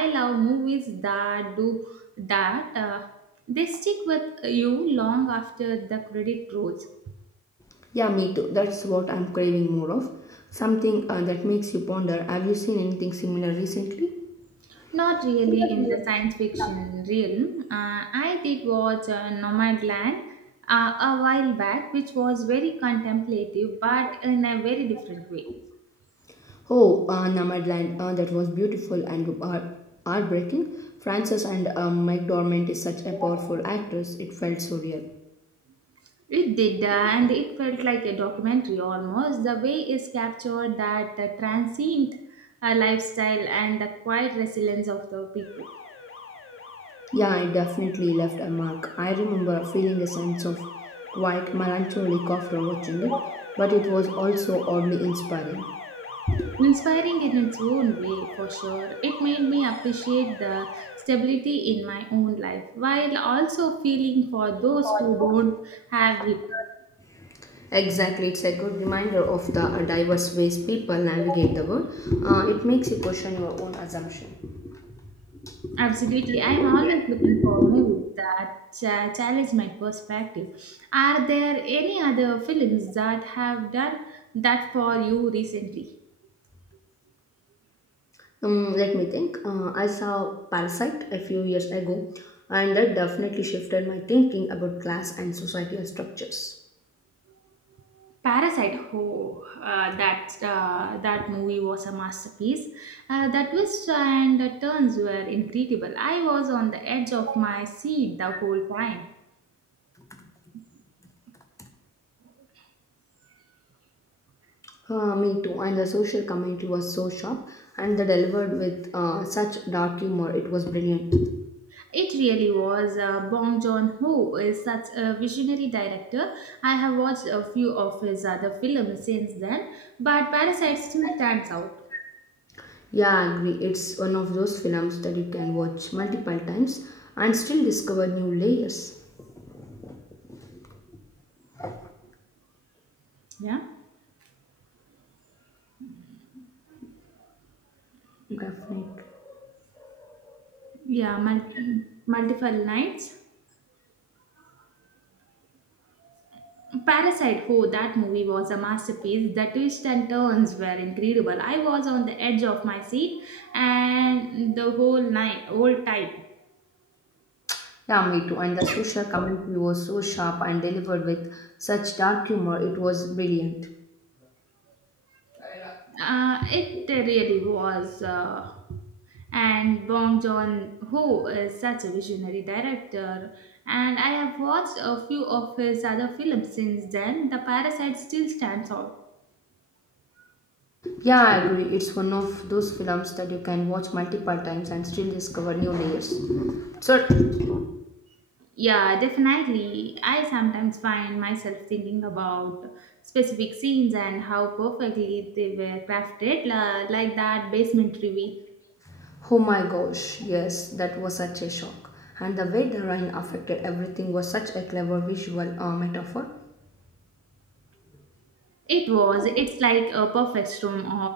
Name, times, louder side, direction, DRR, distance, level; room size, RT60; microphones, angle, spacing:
voice 1, 0.0-1.8 2.2-3.1 3.5-6.8 14.9-20.2 20.7-25.4 36.3-42.1 42.4-45.7 56.6-66.4 75.8-85.9 98.2-109.0 121.7-131.7 135.4-135.7 143.4-143.7 145.8-146.0 150.8-151.8 152.1-153.1 156.3-166.1 168.6-168.8 175.9-178.8 179.3-188.9 198.6-202.9 203.1-208.4 218.7-221.1, right 6 dB, 45° right, 8 dB, 0.5 m, -25 dB
voice 2, 7.9-14.1 14.8-15.0 15.5-16.0 16.5-16.7 25.5-25.6 26.4-29.7 30.1-35.0 47.1-50.6 51.1-55.7 56.3-56.5 64.8-65.3 66.5-66.6 67.1-74.8 75.4-75.8 76.2-77.9 88.4-96.5 108.3-108.4 111.6-111.7 114.9-121.3 131.0-131.1 131.9-132.0 132.6-138.9 139.5-140.0 140.3-140.6 141.6-141.8 146.3-146.4 148.3-149.4 149.8-150.7 167.5-173.6 175.4-175.8 176.7-176.8 190.8-197.7 208.9-216.3, left 1 dB, 10° left, 5 dB, 0.9 m, -25 dB
Alarm, 45.4-61.1, left 4 dB, 40° left, 0.8 m, -39 dB
10.5 x 3.9 x 3.9 m, 0.88 s
wide cardioid pair, 105°, 32 cm